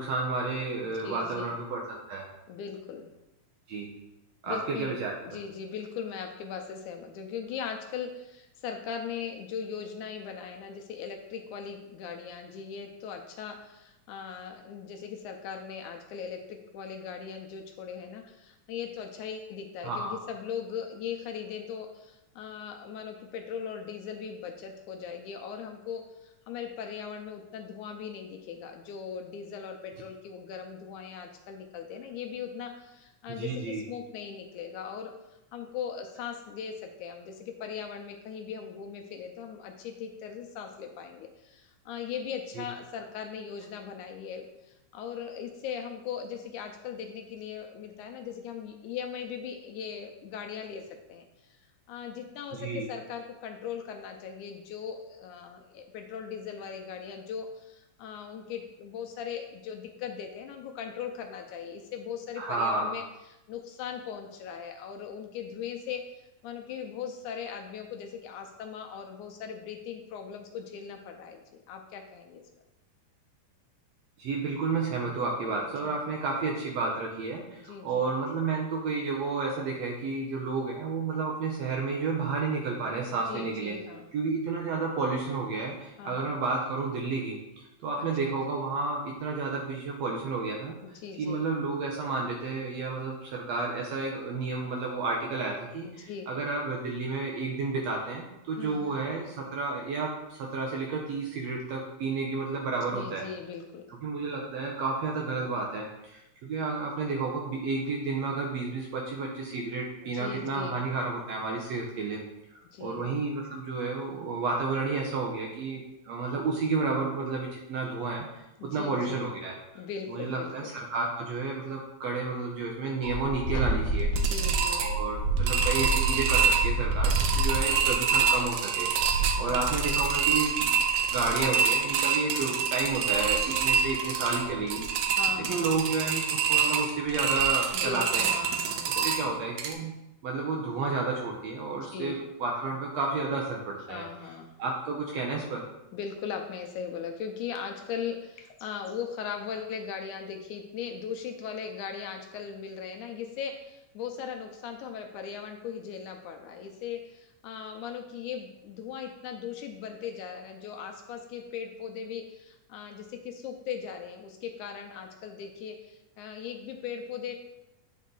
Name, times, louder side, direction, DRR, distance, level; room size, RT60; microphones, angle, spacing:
voice 1, 0.0-1.8 2.1-2.3 3.7-3.9 4.4-5.1 19.8-20.1 33.3-33.8 42.6-42.7 52.5-52.9 62.4-62.9 74.2-83.8 84.1-90.8 91.2-103.3 104.0-112.2 112.8-119.5 120.1-124.1 124.8-128.9 129.4-130.8 131.1-138.3 138.9-139.9 140.2-144.0 144.6-145.7, right 3 dB, 75° right, -1 dB, 1.6 m, -31 dB
voice 2, 0.8-1.5 2.5-3.1 4.5-5.0 5.2-35.1 35.5-50.8 51.1-51.6 51.9-63.0 63.5-72.4 75.8-76.1 77.6-78.1 83.0-84.1 86.0-86.3 88.0-88.1 90.8-91.4 95.8-96.3 98.6-99.0 102.9-103.8 110.1-110.8 112.7-113.1 118.6-119.2 119.8-120.7 123.3-123.6 124.0-125.0 127.5-127.7 129.2-129.6 135.2-135.8 137.7-139.3 141.7-142.2 143.9-144.6 145.9-167.4, left 7 dB, 75° left, 4 dB, 1.9 m, -39 dB
sound 1, 123.0-139.7, right 5 dB, 90° right, 1.4 m, -26 dB
9.4 x 4.1 x 3.7 m, 0.92 s
omnidirectional pair, 3.7 m